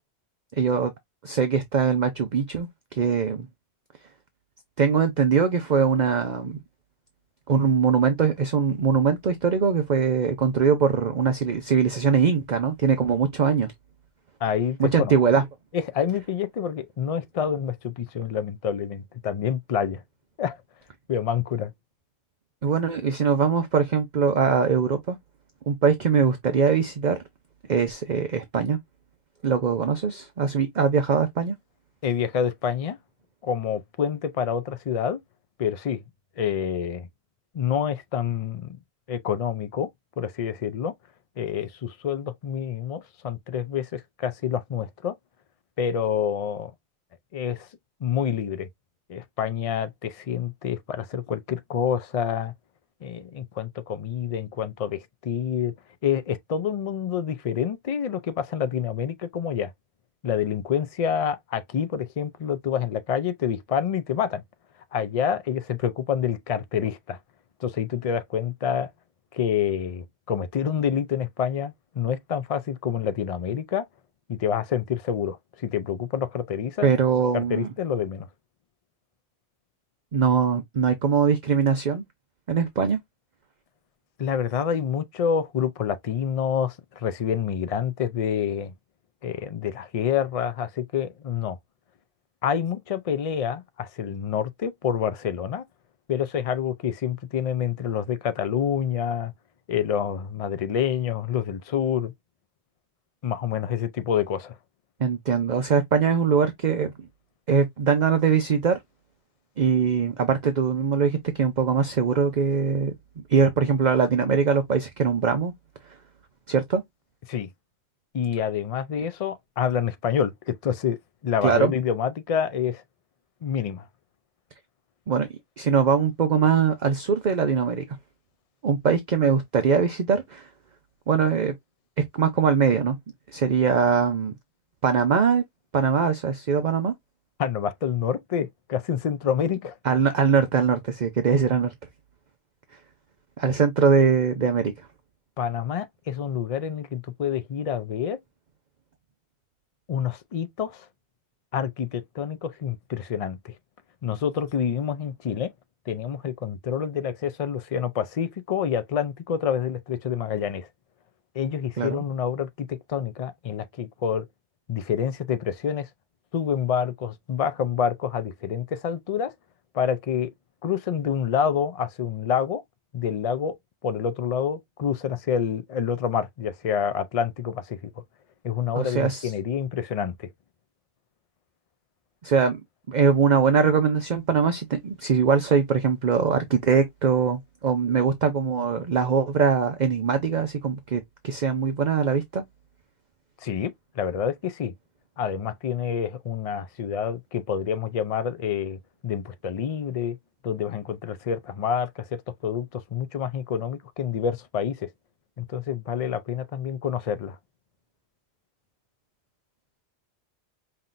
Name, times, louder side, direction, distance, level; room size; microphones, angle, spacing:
voice 1, 0.6-0.9 1.2-2.7 2.9-3.5 4.8-6.6 7.5-13.7 14.8-15.4 22.6-25.2 25.7-27.2 27.7-28.8 29.4-31.5 76.8-77.7 80.1-82.0 82.5-83.0 105.0-106.9 107.5-108.8 109.6-112.9 113.3-115.5 116.5-116.8 121.4-121.7 125.1-125.3 125.6-127.8 128.6-130.5 131.1-131.5 132.0-133.0 133.3-134.3 134.8-135.4 135.7-136.9 139.8-141.7 143.4-144.7 161.8-162.0 178.7-179.3 182.2-182.6 182.9-192.4, right 6 dB, 45° right, 0.7 m, -22 dB
voice 2, 14.4-15.1 15.7-20.0 20.4-20.6 21.1-21.7 32.0-33.0 33.4-35.2 35.6-36.0 36.4-37.1 37.5-38.8 39.1-39.9 40.2-40.9 41.4-45.2 45.8-46.7 47.3-47.7 48.0-48.7 49.1-52.5 53.0-55.7 56.0-59.7 60.2-64.4 64.9-67.2 67.6-68.9 69.3-73.9 74.3-76.9 77.3-78.3 84.2-88.7 89.2-91.6 92.4-95.6 96.1-99.3 99.7-102.1 103.2-104.5 117.3-117.5 118.1-121.0 121.2-122.8 123.4-123.8 137.4-139.7 145.4-148.2 149.9-150.9 151.5-153.5 154.0-155.5 155.9-160.7 161.3-164.3 164.7-165.9 166.3-169.3 169.7-170.3 170.6-172.6 172.9-173.6 173.8-177.9 178.4-180.3 193.4-194.7 195.2-200.2 200.4-204.9 205.4-207.4, left 8 dB, 50° left, 0.4 m, -27 dB
5.6 x 2.7 x 2.5 m
omnidirectional pair, 1.2 m